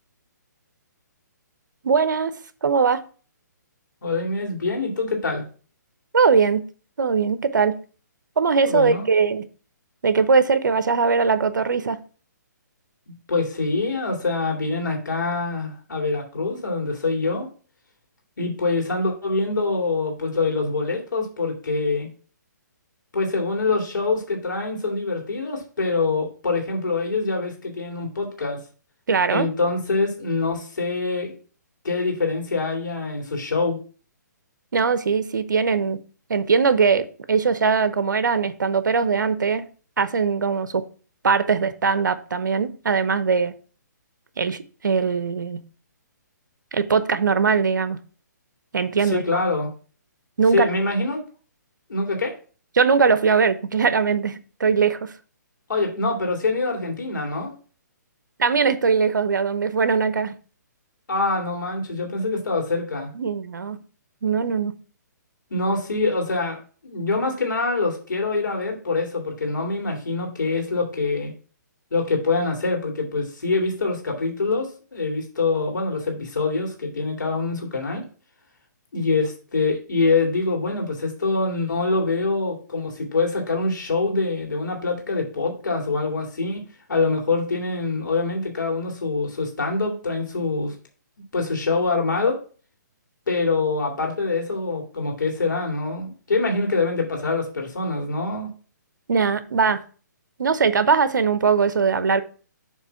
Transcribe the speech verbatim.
Buenas, ¿cómo va? Hola Inés, bien, ¿y tú qué tal? Todo bien, todo bien, ¿qué tal? ¿Cómo es Qué eso de bueno. que, de que puede ser que vayas a ver a la cotorriza? Pues sí, o sea, vienen acá a Veracruz, a donde soy yo, y pues ando viendo pues lo de los boletos porque pues según los shows que traen son divertidos, pero por ejemplo, ellos ya ves que tienen un podcast, Claro. entonces no sé qué diferencia haya en su show. No, sí, sí, tienen. Entiendo que ellos ya, como eran estandoperos de antes, hacen como sus partes de stand-up también, además de el, el, el podcast normal, digamos. Entiendo. Sí, Yo claro. Sí, nunca, me imagino, ¿nunca qué? yo nunca lo fui a ver, claramente. Estoy lejos. Oye, no, pero sí han ido a Argentina, ¿no? También estoy lejos de a donde fueron acá. Ah, no manches, yo pensé que estaba cerca. No, no, no, no. No, sí, o sea, yo más que nada los quiero ir a ver por eso, porque no me imagino qué es lo que, lo que puedan hacer, porque pues sí he visto los capítulos, he visto, bueno, los episodios que tiene cada uno en su canal, y este, y eh, digo, bueno, pues esto no lo veo como si puede sacar un show de, de una plática de podcast o algo así. A lo mejor tienen, obviamente, cada uno su, su stand-up, traen su, pues su show armado. Pero aparte de eso, como que será, ¿no? Yo imagino que deben de pasar a las personas, ¿no? Nah, va. No sé, capaz hacen un poco eso de hablar,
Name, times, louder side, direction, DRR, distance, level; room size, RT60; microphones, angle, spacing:
voice 1, 1.8-2.3 2.6-3.0 6.1-6.7 7.0-7.8 8.4-9.4 10.0-12.0 29.1-29.5 34.7-36.0 36.3-39.6 40.0-40.8 41.2-43.6 44.4-45.6 46.7-48.0 48.7-49.4 50.4-50.7 52.8-55.1 58.4-60.3 63.1-63.8 64.2-64.7 99.1-99.8 100.4-102.2, right 5 dB, 80° right, 12 dB, 0.8 m, -20 dB
voice 2, 4.0-5.5 8.6-9.1 13.1-17.5 18.4-22.1 23.1-28.6 29.3-31.3 31.8-33.8 49.1-49.7 50.5-51.2 51.9-52.3 55.7-57.5 61.1-63.1 65.5-66.6 66.8-71.3 71.9-78.0 78.9-86.6 86.9-90.7 91.3-92.4 93.3-98.5, left 3 dB, 85° left, 1 dB, 2.3 m, -25 dB
7.3 x 3.2 x 5.7 m, 0.39 s
hypercardioid pair, 150°, 10 cm